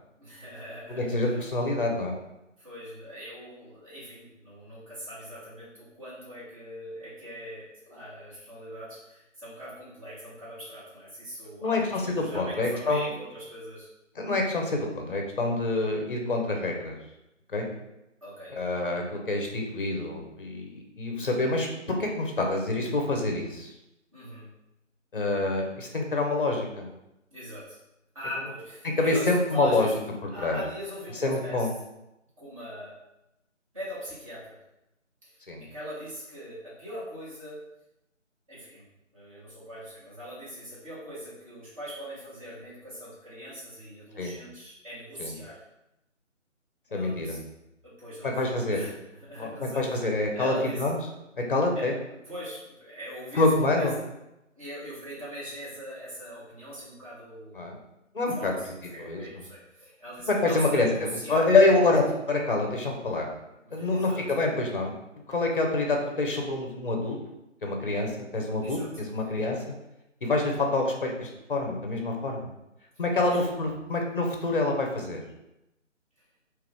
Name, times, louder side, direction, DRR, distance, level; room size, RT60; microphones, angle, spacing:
voice 1, 0.2-1.4 2.6-13.9 18.2-18.6 24.1-24.5 27.3-27.8 28.1-29.9 30.3-31.7 32.4-33.0 33.7-34.6 35.2-37.6 38.5-38.8 39.1-45.6 46.9-47.4 47.8-50.0 50.3-50.8 51.7-51.9 52.2-53.9 54.6-57.8 58.3-61.6 63.6-64.2 68.6-68.9 73.2-73.5, equal, 25° right, -9 dB, 1.0 m, -41 dB
voice 2, 0.9-2.2 11.6-13.1 14.2-17.0 17.5-17.7 18.6-23.7 25.1-26.9 28.8-29.9 30.2-30.6 31.2-31.7 35.5-35.6 44.2-44.3 45.2-45.3 46.9-47.4 48.2-48.8 49.4-51.0 51.4-51.9 53.3-53.9 57.5-57.8 58.1-58.5 59.0-59.2 60.3-63.3 63.7-64.9 65.3-67.2 67.6-69.7 70.2-72.5 73.0-75.2, left 2 dB, 45° left, 2 dB, 0.6 m, -26 dB
2.9 x 2.4 x 3.3 m, 0.89 s
figure-of-eight pair, 155°, 38 cm